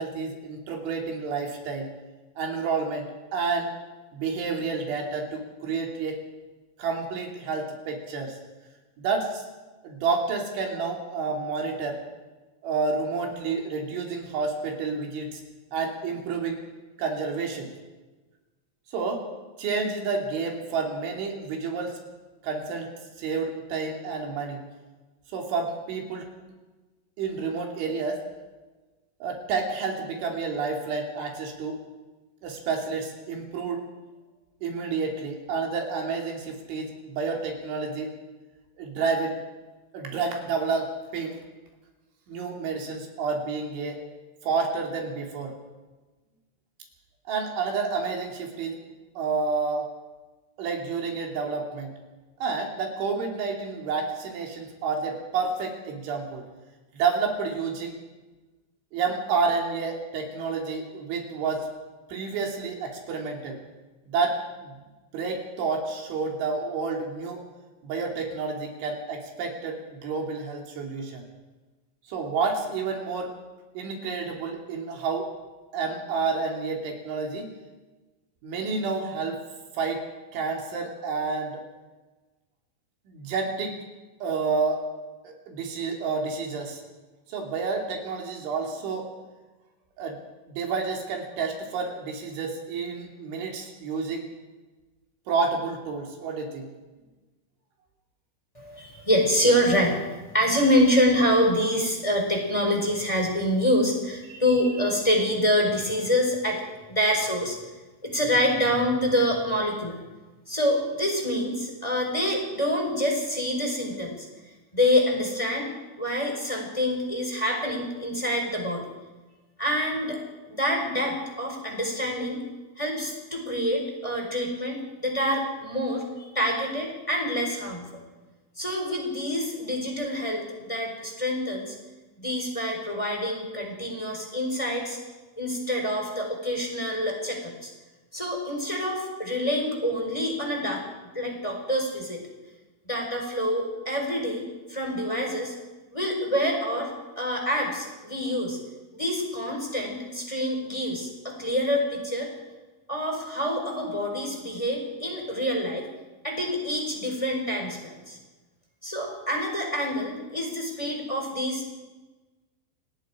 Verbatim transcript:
is integrating lifestyle, environment, and behavioral data to create a complete health pictures. That's doctors can now uh, monitor uh, remotely, reducing hospital visits and improving conservation. So, change the game for many visuals consults saved time and money. So, for people in remote areas, uh, tech health become a lifeline. Access to uh, specialists improved immediately. Another amazing shift is biotechnology driven drug developing new medicines are being a faster than before. And another amazing shift is uh, like during its development. And the COVID nineteen vaccinations are the perfect example. Developed using mRNA technology, which was previously experimented. That breakthrough showed the world new biotechnology can expect global health solution. So what's even more incredible in how mRNA technology many now help fight cancer and genetic uh, disease, uh, diseases. So biotechnology is also uh, devices can test for diseases in minutes using portable tools. What do you think? Yes, you're right. As you mentioned, how these uh, technologies has been used to uh, study the diseases at their source. It's a right down to the molecule. So this means uh, they don't just see the symptoms; they understand why something is happening inside the body, and that depth of understanding helps to create a treatment that are more targeted and less harmful. So, with these digital health that strengthens these by providing continuous insights instead of the occasional checkups. So, instead of relying only on a doc- like doctor's visit, data flow every day from devices will where or uh, apps we use. This constant stream gives a clearer picture of how our bodies behave in real life at in each different time spans. So another angle is the speed of these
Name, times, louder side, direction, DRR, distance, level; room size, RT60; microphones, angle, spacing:
voice 1, 0.0-1.9 2.4-3.7 4.1-6.2 6.8-8.4 9.0-9.4 9.8-12.0 12.6-15.4 15.7-16.6 17.0-17.7 18.9-19.2 19.6-22.0 22.4-22.9 23.2-24.6 25.3-26.3 27.2-28.2 29.2-31.8 32.4-33.9 34.6-38.1 38.8-39.4 39.9-41.4 42.3-44.0 44.4-45.6 47.3-48.8 49.2-49.9 50.6-51.9 52.4-56.4 56.9-58.0 58.9-61.7 62.1-63.6 64.1-64.8 65.1-67.4 67.8-71.2 72.1-73.3 73.8-75.3 75.7-77.5 78.4-79.4 79.7-80.1 80.3-81.6 83.1-83.7 84.2-84.8 85.2-86.8 87.3-89.1 90.0-90.2 90.5-94.3 95.3-96.7, right 4 dB, 70° right, 1 dB, 5.3 m, -29 dB
voice 2, 98.5-100.0 100.3-106.6 106.9-107.6 108.0-110.0 110.5-114.3 114.7-115.7 116.0-118.9 119.6-120.2 120.5-122.4 122.8-127.9 128.6-131.7 132.2-135.0 135.4-137.7 138.1-140.8 141.1-142.2 142.8-145.5 145.9-148.6 148.9-152.3 152.9-155.9 156.2-158.2 158.8-161.7, equal, 5° left, 1 dB, 4.1 m, -26 dB
29.0 x 19.0 x 5.1 m, 1.2 s
omnidirectional pair, 5.8 m